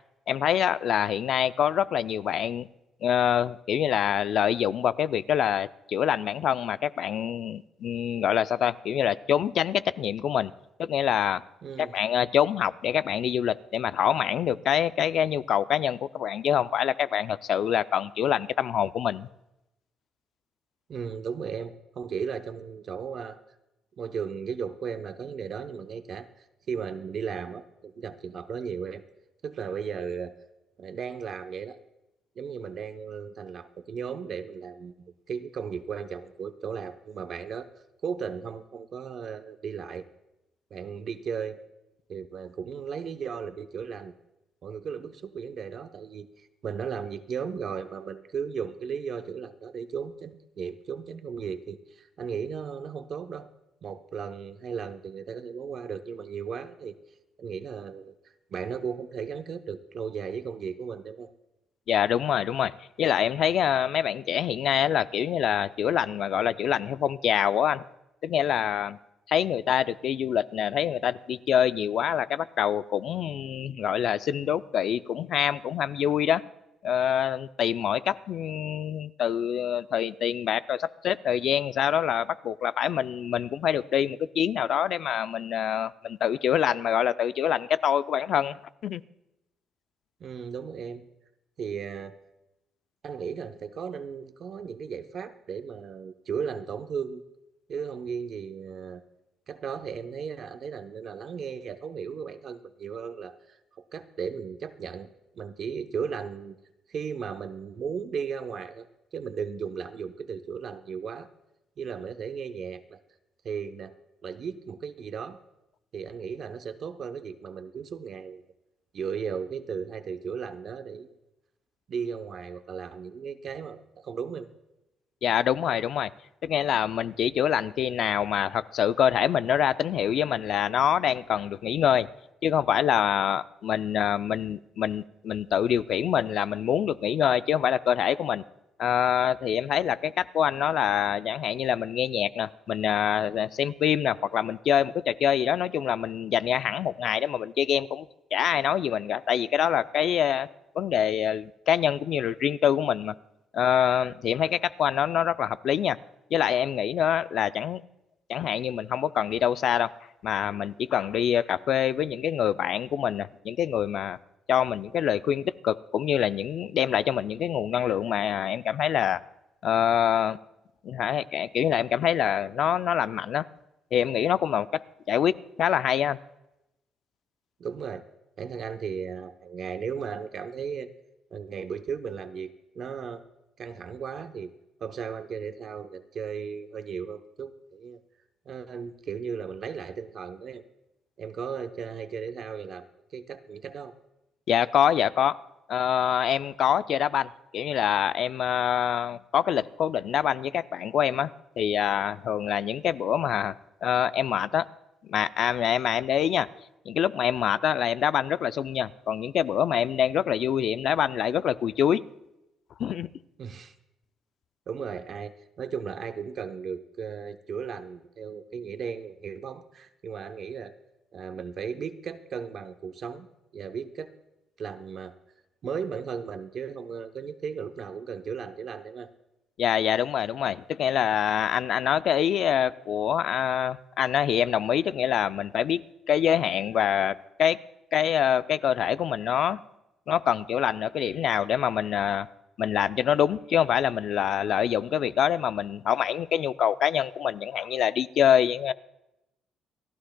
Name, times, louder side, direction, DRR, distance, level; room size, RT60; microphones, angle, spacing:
voice 1, 0.3-2.7 3.0-10.5 10.8-11.4 11.8-19.3 61.9-62.7 63.0-67.8 68.2-69.0 69.3-76.4 76.8-89.0 125.2-126.1 126.4-132.1 132.4-138.4 138.8-148.1 148.3-150.5 150.7-153.1 153.5-156.0 156.3-157.8 158.3-159.9 160.2-164.2 164.5-169.2 169.6-170.4 170.8-173.5 173.9-174.8 175.1-176.2 194.5-195.4 195.7-201.3 201.6-203.5 203.8-204.7 205.0-206.5 206.9-212.0 212.8-213.1 229.6-237.6 237.9-239.6 240.1-242.3 242.6-248.7, left 9 dB, 65° left, 15 dB, 0.4 m, -25 dB
voice 2, 11.6-11.9 20.9-23.4 24.0-26.3 26.7-29.0 29.4-30.4 30.8-31.8 32.4-37.7 38.0-40.0 40.7-41.6 42.1-44.1 44.6-53.5 53.8-56.9 57.4-58.1 58.5-61.3 90.2-91.0 91.6-92.2 93.0-97.2 97.7-99.0 99.5-105.1 105.3-106.5 106.9-108.9 109.1-111.3 111.8-113.0 113.4-113.9 114.2-115.4 115.9-118.4 118.9-121.1 121.9-124.5 177.6-178.0 178.4-180.9 181.3-183.2 183.6-184.5 184.8-188.0 188.5-190.6 191.2-194.0 213.4-213.7 214.7-220.8 221.1-223.3 223.5-224.1 224.6-225.2 225.6-229.1, right 6 dB, 55° right, 9 dB, 0.8 m, -36 dB
29.0 x 13.0 x 2.2 m, 0.91 s
cardioid pair, 110°, 0 cm